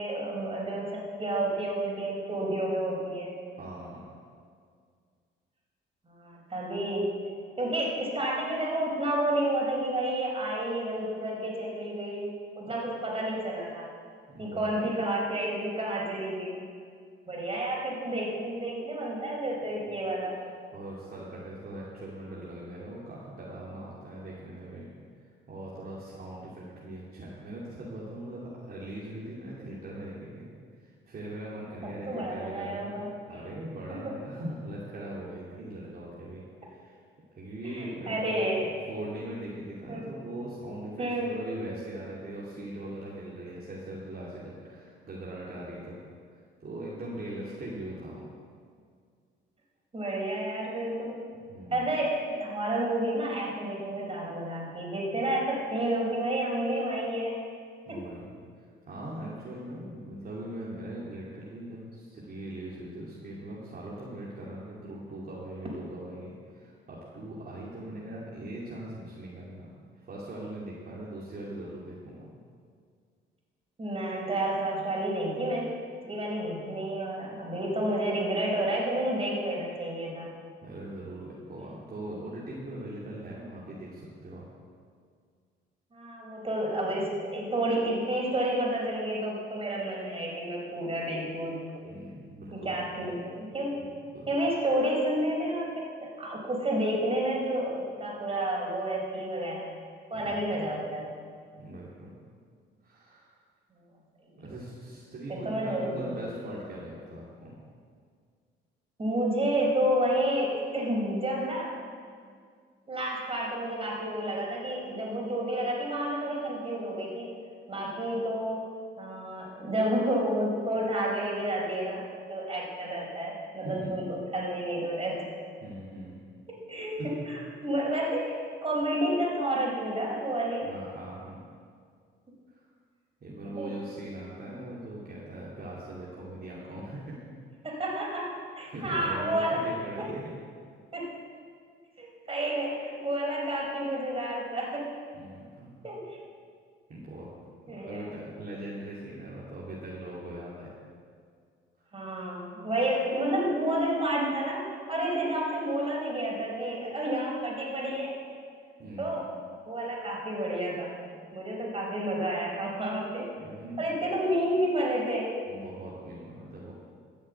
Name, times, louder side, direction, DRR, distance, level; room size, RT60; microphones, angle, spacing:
voice 1, 0.0-3.4 6.2-7.2 7.6-13.9 14.4-16.6 17.3-20.4 32.1-33.1 33.9-34.1 37.6-38.7 39.9-40.1 41.0-41.3 49.9-51.2 51.7-57.4 73.8-75.6 76.1-80.3 85.9-91.6 92.5-93.7 94.3-99.6 100.1-101.1 105.3-106.0 109.0-111.7 112.9-117.3 117.7-118.6 119.0-125.2 126.5-126.9 127.2-128.3 128.6-130.7 133.6-133.7 137.6-139.6 140.9-141.1 142.0-144.9 145.8-146.2 147.7-148.1 151.9-158.2 159.0-159.3 159.7-160.9 161.3-163.3 163.8-165.3, right 1 dB, 30° right, -2 dB, 4.4 m, -30 dB
voice 2, 3.5-4.0 14.3-14.7 19.8-19.9 20.7-24.9 25.2-30.5 30.8-37.0 37.3-46.0 46.3-48.3 51.3-51.9 57.9-58.3 58.9-72.3 80.6-84.5 91.8-93.1 93.7-94.3 100.1-100.6 101.6-102.1 102.8-103.3 104.4-107.6 123.6-124.0 125.6-126.2 127.0-127.2 130.6-131.4 132.5-132.7 133.2-137.2 138.7-140.2 145.1-145.7 146.9-147.3 147.7-150.7 151.8-151.9 158.8-159.2 163.4-163.9 165.5-166.7, right 1 dB, 50° right, -6 dB, 2.7 m, -41 dB
14.0 x 7.3 x 8.1 m, 2.1 s
cardioid pair, 90°, 20 cm